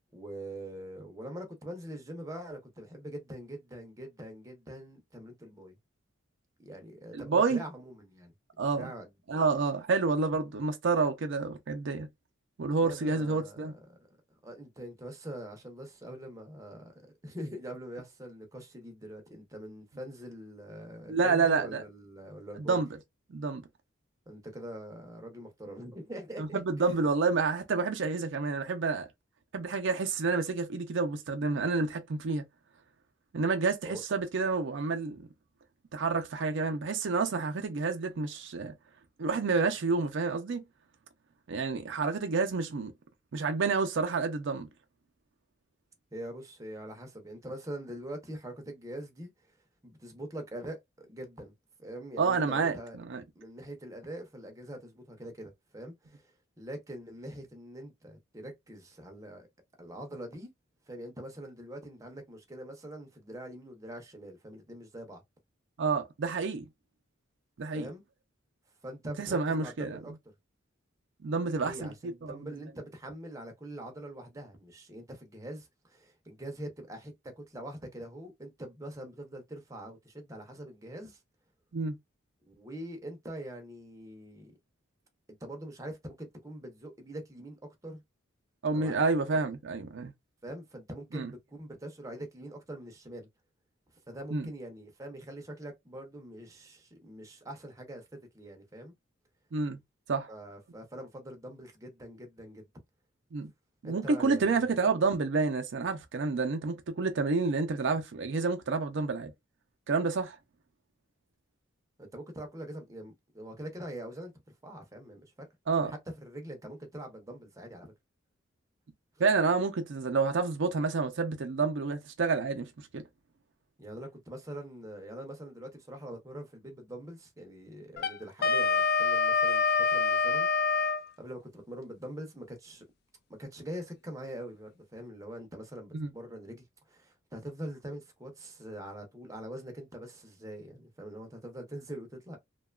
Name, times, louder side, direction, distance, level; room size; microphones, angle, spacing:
voice 1, 0.1-5.8 6.6-9.1 12.7-14.0 14.4-22.8 24.3-27.0 33.8-34.0 46.1-49.3 49.8-51.5 51.8-53.0 53.4-59.5 59.8-60.5 60.9-65.2 67.7-68.0 68.8-70.1 71.6-81.2 82.4-84.6 85.4-87.6 87.8-88.0 88.7-89.4 90.4-93.3 94.1-98.0 98.3-98.9 100.3-102.7 103.8-104.9 112.0-114.3 114.6-115.5 115.8-117.9 123.8-132.8 133.4-142.4, right 1 dB, 15° right, 0.6 m, -44 dB
voice 2, 7.1-7.6 8.6-8.9 9.3-12.1 12.6-13.7 21.1-21.8 22.6-22.9 23.3-23.6 26.4-29.1 29.5-32.4 33.3-35.3 35.9-38.7 39.2-40.6 41.5-42.9 43.3-44.7 52.2-52.8 53.0-53.2 65.8-66.7 67.6-67.9 69.2-70.0 71.2-72.4 81.7-82.0 88.6-90.1 91.1-91.3 94.3-94.5 99.5-99.8 100.1-100.3 103.3-103.5 103.8-109.3 109.9-110.4 115.7-115.9 119.2-122.7 122.9-123.0 135.9-136.1, right 4 dB, 65° right, 0.4 m, -29 dB
Wind instrument woodwind instrument, 128.0-131.0, left 4 dB, 50° left, 0.3 m, -26 dB
2.8 x 2.2 x 2.2 m
head